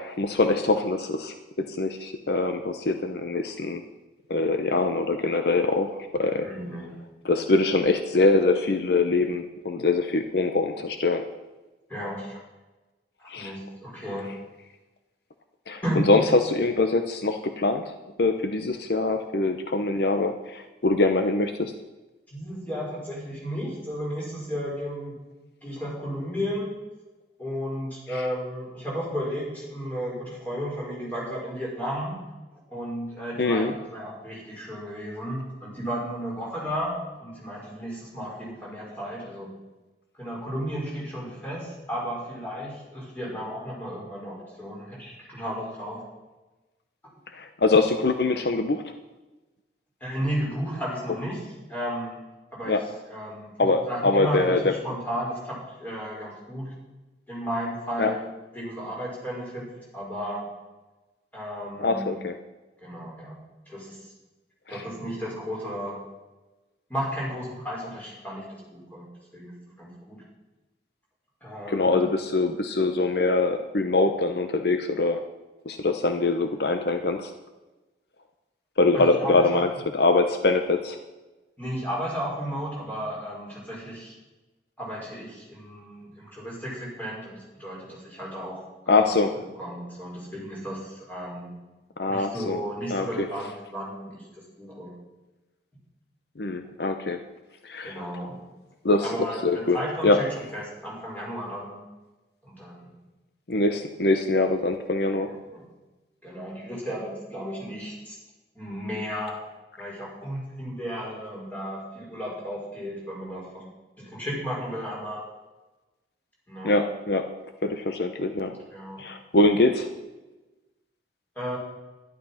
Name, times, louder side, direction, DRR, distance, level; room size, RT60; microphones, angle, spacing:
voice 1, 0.0-3.8 4.3-6.5 7.2-11.2 13.3-13.5 15.7-17.9 18.2-21.7 33.4-33.7 47.3-48.9 52.7-52.8 53.6-54.7 58.0-58.1 61.8-62.3 64.7-64.8 71.7-75.2 75.7-77.3 78.8-81.0 88.9-89.3 92.0-92.6 92.9-93.3 96.4-97.2 97.6-98.0 98.8-99.1 99.4-99.8 100.0-100.2 103.5-105.3 116.6-117.3 117.6-118.5 119.0-119.9, left 2 dB, 65° left, 7 dB, 0.8 m, -23 dB
voice 2, 6.4-7.0 11.9-12.4 13.4-14.3 15.8-16.0 22.3-25.2 25.6-26.8 27.4-32.2 32.7-39.5 40.1-46.0 50.0-51.4 51.7-52.2 52.5-52.8 53.1-56.7 57.3-58.3 58.5-59.6 59.9-60.5 61.3-62.2 62.8-63.4 63.7-64.1 64.7-66.0 66.9-69.5 69.8-70.2 71.4-72.0 78.9-79.6 81.6-84.2 84.8-89.0 89.3-91.5 92.1-94.3 94.6-95.0 97.8-98.3 99.0-101.8 102.4-102.9 105.3-105.7 106.2-108.2 108.5-109.4 109.8-113.6 114.0-115.2 116.5-116.7 118.7-119.0 121.4-121.6, equal, 10° left, -5 dB, 5.5 m, -34 dB
11.5 x 11.5 x 5.7 m, 1.1 s
head